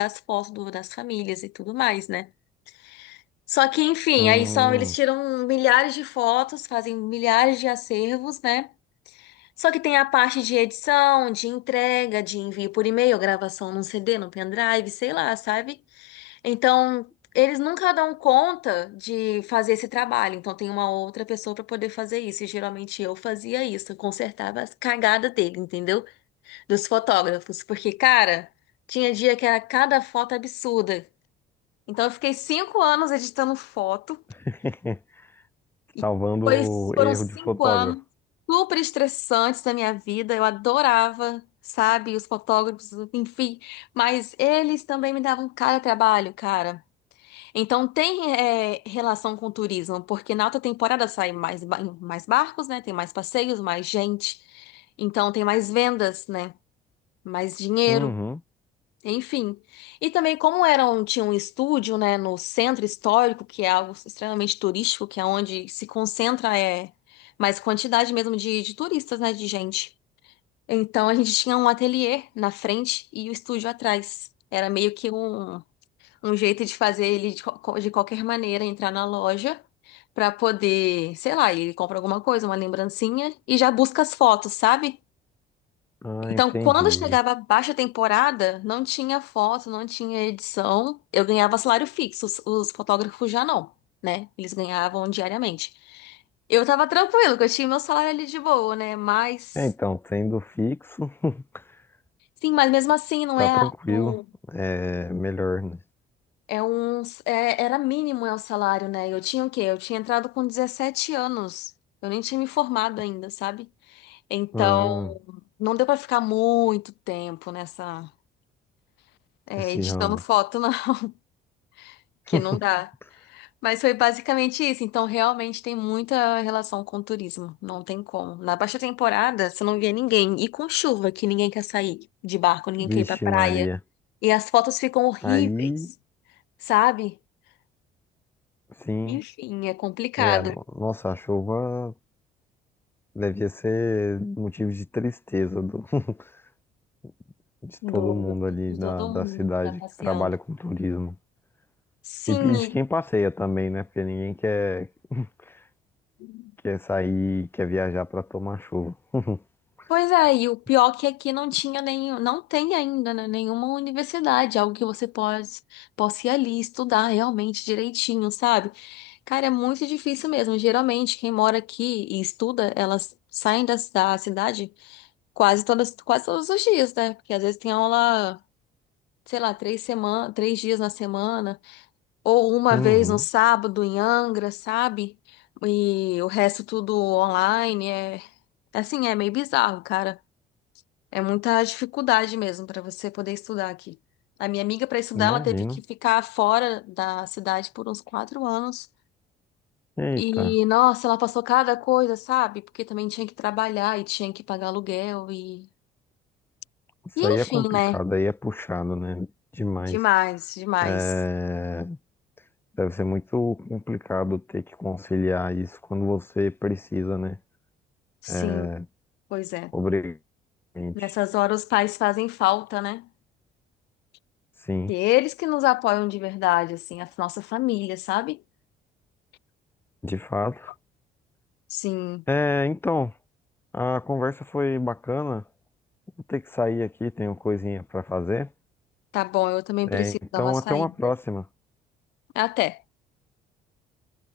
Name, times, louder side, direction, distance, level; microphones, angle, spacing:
voice 1, 0.0-2.3 2.8-3.2 3.5-8.7 9.6-17.1 17.3-26.1 26.5-28.5 28.9-31.0 31.9-34.2 36.0-36.1 36.5-36.7 37.0-38.0 38.5-41.4 41.7-46.8 47.3-54.7 55.0-56.5 57.3-58.1 59.0-66.9 67.4-69.9 70.7-74.2 74.5-75.6 76.2-79.6 79.9-85.0 86.2-93.7 94.0-96.2 96.5-99.6 102.4-104.2 106.5-111.7 112.0-113.7 114.0-118.1 119.5-121.1 121.8-121.9 122.3-122.9 123.3-133.7 134.2-135.7 136.7-137.1 139.1-140.5 147.8-148.3 148.7-149.4 150.0-150.3 152.1-152.7 156.2-156.4 159.9-173.1 173.3-175.0 175.4-178.4 179.3-181.8 182.2-185.1 185.6-188.3 188.7-190.2 191.1-193.9 194.4-195.6 196.0-198.9 200.2-205.7 207.2-208.0 209.9-211.0 218.2-218.7 219.3-219.7 220.9-223.0 224.9-228.4 231.7-232.2 239.1-240.9 242.4-242.8, left 20 dB, 85° left, 0.7 m, -24 dB
voice 2, 4.2-4.9 34.4-35.0 36.0-37.9 57.9-58.4 86.0-87.1 99.6-101.6 103.4-104.2 104.5-105.8 114.5-115.1 119.6-120.2 122.3-122.6 132.8-133.8 135.2-135.9 138.8-139.2 140.2-141.9 143.1-146.3 147.6-151.2 152.3-155.6 156.6-159.4 182.7-183.2 195.1-195.8 200.0-200.5 207.2-209.3 209.5-210.0 210.8-212.0 212.8-217.4 218.2-218.9 219.7-220.2 220.7-221.1 224.6-224.9 230.0-230.7 232.3-233.1 233.7-235.4 236.3-238.5 239.9-241.5, left 3 dB, 15° left, 0.8 m, -27 dB
cardioid pair, 110°, 17 cm